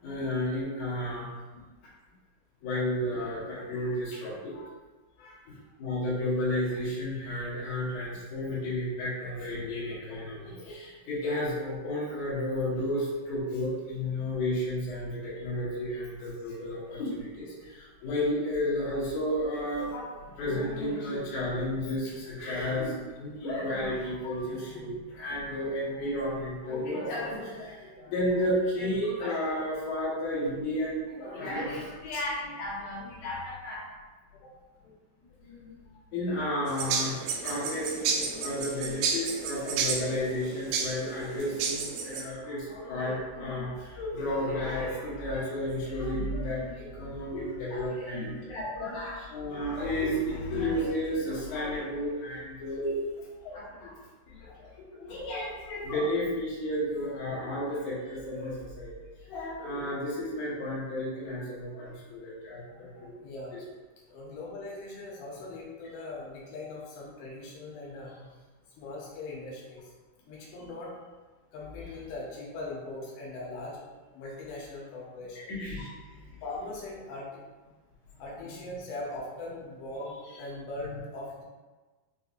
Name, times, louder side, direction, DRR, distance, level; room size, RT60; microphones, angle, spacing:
voice 1, 0.0-1.3 2.6-4.5 5.5-33.8 34.8-34.9 35.4-35.7 36.1-53.0 53.3-54.0 54.3-58.9 59.2-63.1 63.5-63.6 75.5-76.4, left 1 dB, 65° left, -8 dB, 2.3 m, -32 dB
voice 2, 5.2-5.8 16.9-17.0 24.2-24.4 31.7-31.9 34.4-34.5 46.2-46.3 47.2-47.3 47.9-48.2 48.5-48.7 54.0-54.1 58.5-58.7 63.2-63.5 64.1-69.9 70.3-71.0 71.5-75.6 76.4-77.4 78.2-81.4, left 2 dB, 90° left, -4 dB, 2.7 m, -41 dB
sound 1, 36.7-42.2, right 5 dB, 85° right, 2.0 m, -32 dB
6.2 x 2.5 x 2.5 m, 1.3 s
omnidirectional pair, 4.5 m